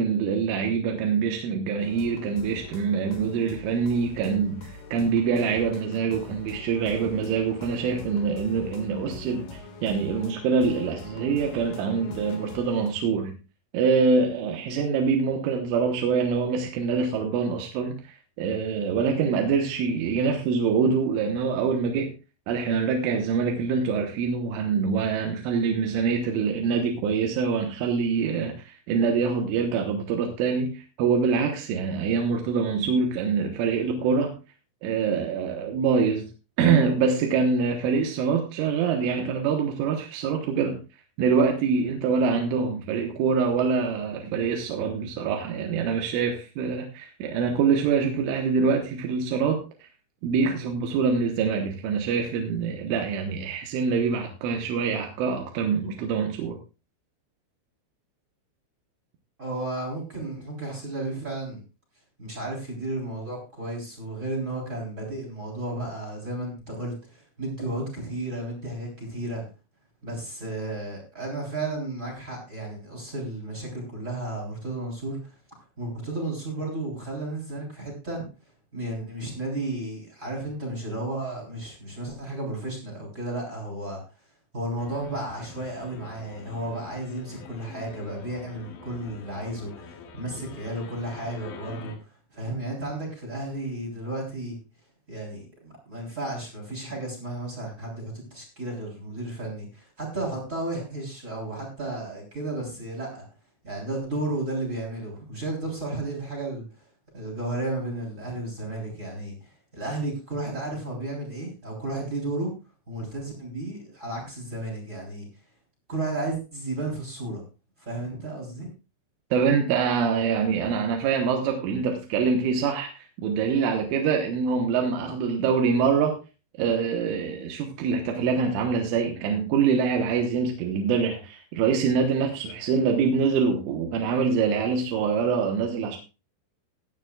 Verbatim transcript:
اللعيبة، كان بيشتم الجماهير، كان بيشتم المدير الفني، كان كان بيبيع لعيبة بمزاجه، كان بيشتري لعيبة بمزاجه. فأنا شايف إن إن إن أوستن يعني المشكلة الأساسية كانت عند مرتضى منصور. آه، حسين لبيب ممكن اتظلم شوية إن هو مسك النادي خربان أصلا، آه، ولكن ما قدرش ينفذ وعوده، لأن هو أول ما جه قال إحنا هنرجع الزمالك اللي أنتوا عارفينه، وهن... وهنخلي ميزانية ال- النادي كويسة، وهنخلي آه، النادي ياخد يرجع للبطولات تاني. هو بالعكس، يعني أيام مرتضى منصور كان فريق الكرة آه، بايظ بس كان فريق الصالات شغال، يعني كانوا بياخدوا بطولات في الصالات وكده. دلوقتي انت ولا عندهم فريق كورة ولا فريق الصالات بصراحة. يعني انا مش شايف آه، انا كل شوية اشوف الاهلي دلوقتي في الصالات بيكسب بطولة من الزمالك. فانا شايف ان لا، يعني حسين لبيب عكها شوية، عكها اكتر من مرتضى منصور. هو ممكن ممكن حسين لبيب فعلا مش عارف يدير الموضوع كويس، وغير ان هو كان بادئ الموضوع بقى زي ما انت قلت، مدي وعود كتيرة، مدي حاجات كتيرة. بس آه، انا فعلا معاك حق، يعني قص المشاكل كلها مرتضى منصور. مرتضى منصور برضو خلى نادي الزمالك في حتة، يعني مش نادي، عارف انت، مش اللي هو مش مش مثلا حاجة بروفيشنال او كده، لا هو هو الموضوع بقى عشوائي قوي معاه. يعني هو بقى عايز يمسك كل حاجة، بقى بيعمل كل اللي عايزه، ممسك عياله كل حاجة برضه. فاهم؟ يعني انت عندك في الاهلي دلوقتي، يعني ما ما ينفعش، ما فيش حاجة اسمها مثلا حد يحط التشكيلة غير مدير فني، حتى لو حطها وحش او حتى كده، بس لا، يعني ده دوره وده اللي بيعمله. وشايف ده بصراحة دي الحاجة ال- الجوهرية ما بين الاهلي والزمالك. يعني الاهلي كل واحد عارف هو بيعمل ايه، او كل واحد ليه دوره وملتزم بيه، على عكس الزمالك، يعني كل واحد عايز يبان في الصورة. فاهم انت قصدي؟ طب انت، يعني انا انا فاهم قصدك واللي انت بتتكلم فيه صح، والدليل على كده انهم لما اخدوا الدوري مره، آه، شفت الاحتفاليه كانت عامله ازاي. كان كل لاعب عايز يمسك الدرع. رئيس النادي نفسه حسين لبيب نزل و- وكان عامل زي العيال الصغيره، نازل عشان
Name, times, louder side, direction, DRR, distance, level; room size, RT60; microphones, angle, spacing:
voice 1, 0.0-13.3 13.7-22.1 22.5-34.3 34.8-36.3 36.6-40.8 41.2-49.6 50.2-56.6 119.3-126.2 126.6-136.0, right 5 dB, 75° right, 2 dB, 3.5 m, -25 dB
sound 1, 1.8-12.9, left 4 dB, 55° left, 2.8 m, -43 dB
voice 2, 59.4-61.6 62.2-69.4 70.0-75.3 75.8-78.2 78.7-84.0 84.5-94.6 95.1-103.2 103.6-106.8 107.1-112.5 112.9-115.3 115.9-117.4 117.8-118.7, right 2 dB, 20° right, 1 dB, 2.8 m, -33 dB
sound 2, 84.8-92.0, left 5 dB, 70° left, 3.7 m, -45 dB
17.0 x 10.5 x 2.3 m, 0.32 s
omnidirectional pair, 5.9 m